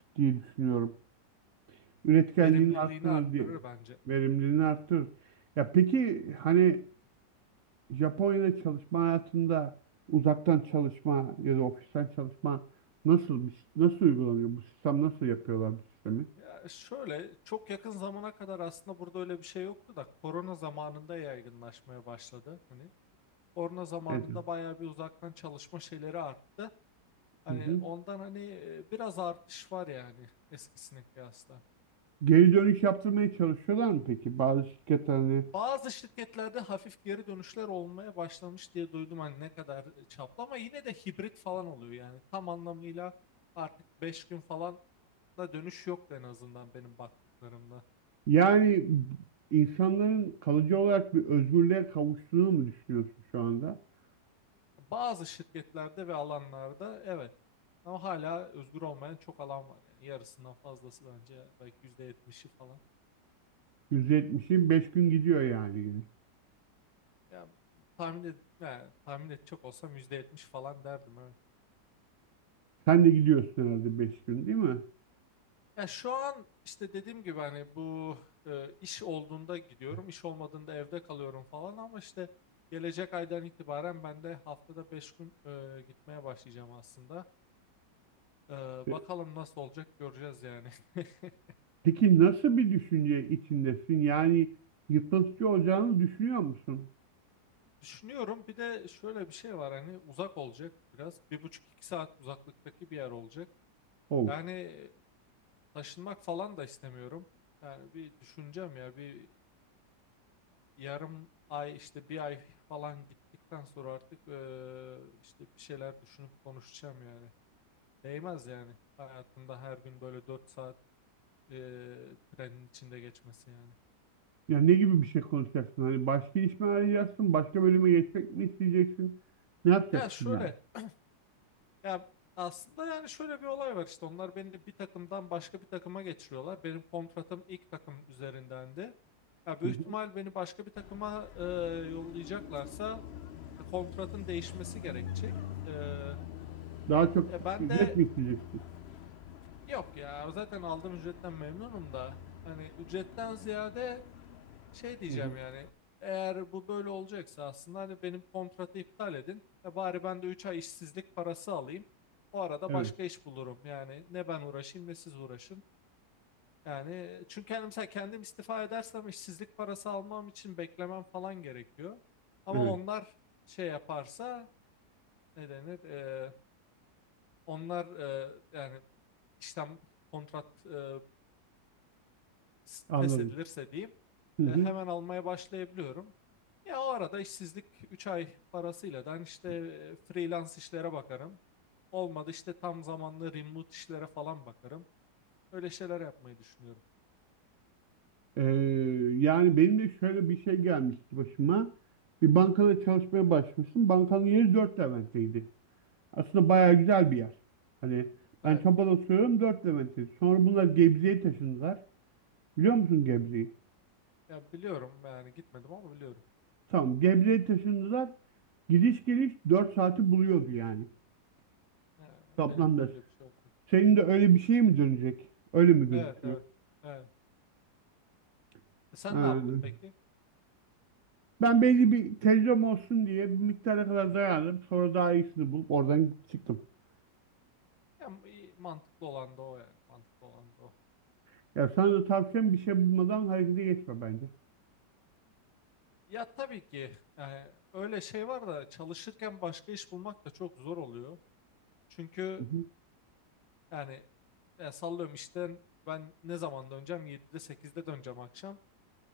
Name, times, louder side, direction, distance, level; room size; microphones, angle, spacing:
voice 1, 0.2-0.9 2.0-3.5 4.1-5.1 5.6-6.8 7.9-9.7 10.1-12.6 13.0-16.3 24.1-24.4 27.5-27.9 32.2-35.5 48.3-49.2 49.5-53.8 63.9-66.0 72.9-74.8 88.9-89.0 91.8-94.5 94.9-96.9 104.1-104.3 124.5-129.2 129.6-130.5 139.6-139.8 146.9-147.3 147.6-148.4 155.1-155.3 162.7-162.9 172.5-172.7 182.9-183.3 184.4-184.7 198.4-201.7 202.2-205.5 206.2-207.3 207.8-208.1 208.4-211.8 212.6-213.5 216.7-218.1 218.7-220.9 222.4-222.9 223.7-225.2 225.5-226.4 229.1-229.6 231.4-236.6 241.6-244.3 252.5-252.6, right 8 dB, 55° right, 1.0 m, -26 dB
voice 2, 2.4-4.0 16.4-22.9 23.6-26.7 27.5-31.6 35.5-43.1 43.6-43.7 44.0-44.8 45.4-47.1 47.4-47.8 54.8-57.3 57.8-62.8 67.3-67.5 68.0-71.3 75.8-82.3 82.7-87.2 88.5-91.3 97.8-100.7 101.0-101.5 101.8-102.4 102.8-103.5 104.3-104.9 105.7-107.2 107.6-109.3 110.8-113.1 113.5-114.0 114.3-115.3 115.6-117.3 118.0-120.7 121.5-123.7 129.9-130.9 131.8-132.0 132.4-137.6 137.9-138.9 139.5-143.0 143.7-145.3 145.7-146.2 147.3-147.9 149.7-152.2 152.4-154.0 154.7-155.7 156.0-161.8 162.3-165.6 166.6-172.0 172.5-173.1 173.5-174.5 175.4-176.3 177.5-178.8 179.4-179.8 180.1-181.0 182.7-183.9 184.5-186.1 186.6-191.4 191.9-194.8 195.5-196.7 208.4-208.7 214.3-216.1 222.0-223.3 225.9-226.4 226.8-227.1 228.9-229.9 238.0-240.7 246.1-250.1 250.4-251.2 252.0-252.5 253.7-254.0 254.6-255.6 255.9-258.6, left 9 dB, 85° left, 1.7 m, -41 dB
Car passing by, 140.8-155.7, left 10 dB, 70° left, 0.6 m, -45 dB
15.5 x 9.8 x 3.2 m
omnidirectional pair, 1.9 m